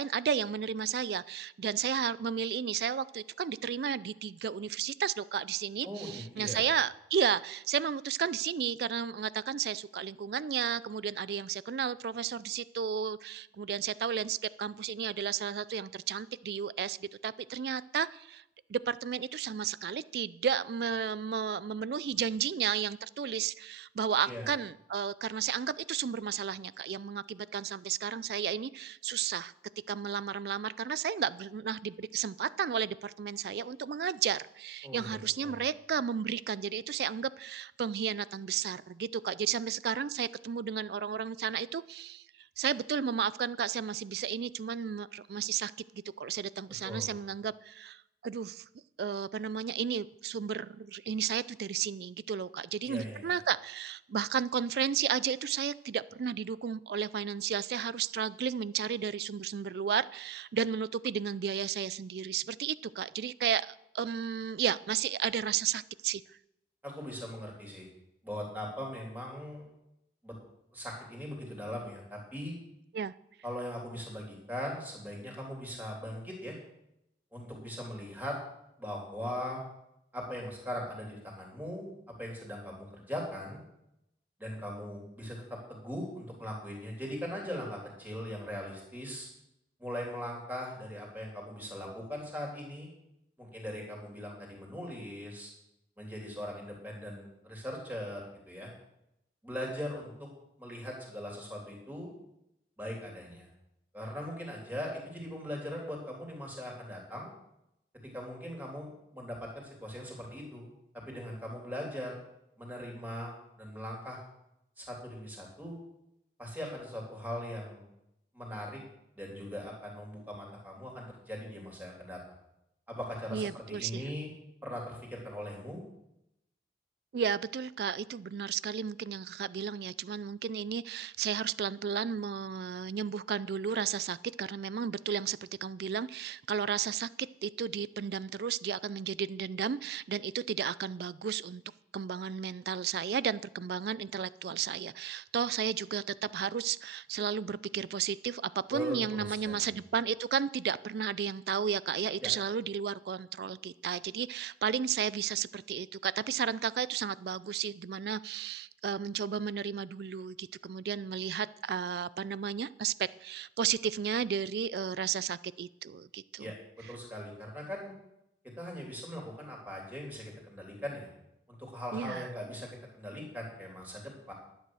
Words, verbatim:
ada yang menerima saya dan saya har memilih ini. Saya waktu itu kan diterima di tiga universitas loh Kak di sini. Oh gitu Nah ya? saya iya, saya memutuskan di sini karena mengatakan saya suka lingkungannya, kemudian ada yang saya kenal profesor di situ, kemudian saya tahu landscape kampus ini adalah salah satu yang tercantik di U S gitu. Tapi ternyata departemen itu sama sekali tidak me me memenuhi janjinya yang tertulis bahwa Iya. akan eee, karena saya anggap itu sumber masalahnya Kak, yang mengakibatkan sampai sekarang saya ini susah ketika melamar-melamar karena saya nggak pernah diberi kesempatan oleh departemen saya untuk mengajar, Oh yang iya harusnya betul. mereka memberikan. Jadi itu saya anggap pengkhianatan besar gitu Kak. Jadi sampai sekarang saya ketemu dengan orang-orang di sana itu, saya betul memaafkan Kak, saya masih bisa ini, cuman me masih sakit gitu kalau saya datang ke sana saya Betul. menganggap, aduh, eee, apa namanya, ini sumber ini saya tuh dari sini gitu loh Kak. Jadi Iya nggak iya pernah iya. Kak, bahkan konferensi aja itu saya tidak pernah didukung oleh finansial, saya harus struggling mencari dari sumber-sumber luar dan menutupi dengan biaya saya sendiri, seperti itu Kak. Jadi kayak, mmm, ya masih ada rasa sakit sih. Aku bisa mengerti sih, bahwa apa memang bet sakit ini begitu dalam ya, tapi Ya. kalau yang aku bisa bagikan sebaiknya kamu bisa bangkit ya, untuk bisa melihat bahwa apa yang sekarang ada di tanganmu, apa yang sedang kamu kerjakan, dan kamu bisa tetap teguh untuk ngelakuinnya. Jadikan aja langkah kecil yang realistis, mulai melangkah dari apa yang kamu bisa lakukan saat ini, mungkin dari yang kamu bilang tadi menulis, menjadi seorang independent researcher gitu ya. Belajar untuk melihat segala sesuatu itu baik adanya. Karena mungkin aja itu jadi pembelajaran buat kamu di masa yang akan datang, ketika mungkin kamu mendapatkan situasi yang seperti itu. Tapi dengan kamu belajar, menerima, dan melangkah satu demi satu, pasti akan sesuatu hal yang menarik dan juga akan membuka mata kamu akan terjadi di masa yang akan datang. Apakah cara Iya betul seperti sih. ini pernah terfikirkan olehmu? Iya betul Kak, itu benar sekali mungkin yang Kakak bilang ya, cuman mungkin ini saya harus pelan-pelan menyembuhkan dulu rasa sakit karena memang betul yang seperti kamu bilang, kalau rasa sakit itu dipendam terus dia akan menjadi dendam dan itu tidak akan bagus untuk kembangan mental saya dan perkembangan intelektual saya. Toh saya juga tetap harus selalu berpikir positif, apapun yang Betul namanya masa sekali. depan itu kan tidak pernah ada yang tahu ya Kak ya, itu Ya, selalu di luar kontrol kita. Jadi paling saya bisa seperti itu, Kak. Tapi saran Kakak itu sangat bagus sih, gimana, eee, mencoba menerima dulu gitu, kemudian melihat, eee, apa namanya, aspek positifnya dari, eee, rasa sakit itu, gitu. ya, betul sekali. Karena kan kita hanya bisa melakukan apa aja yang bisa kita kendalikan ya. Untuk hal-hal yang Iya, nggak bisa kita kendalikan kayak masa depan.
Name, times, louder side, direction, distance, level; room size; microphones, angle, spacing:
voice 1, 0.0-18.4 18.7-29.5 29.9-42.2 42.6-48.6 49.0-66.2 72.9-73.1 123.3-124.0 127.1-141.6 141.9-166.5 171.9-172.3, right 7 dB, 65° right, 0.3 m, -33 dB
voice 2, 5.8-6.6 24.2-24.5 34.8-35.6 46.8-47.1 52.8-53.3 66.8-67.9 68.2-69.7 70.2-70.3 70.7-72.5 73.4-76.6 77.3-78.3 78.8-79.6 80.1-81.9 82.2-83.6 84.4-85.4 85.7-89.3 89.8-92.9 93.4-95.5 96.0-98.7 99.4-100.1 100.6-102.1 102.8-103.5 103.9-107.3 108.1-110.7 110.9-112.1 112.6-114.2 114.8-115.8 116.4-117.9 118.3-118.8 119.2-122.2 122.9-124.3 124.6-125.8 148.7-149.7 152.2-152.3 166.4-166.5 166.9-167.9 168.6-171.1 171.5-174.3, equal, 10° right, 3.2 m, -40 dB
11.0 x 9.2 x 6.3 m
head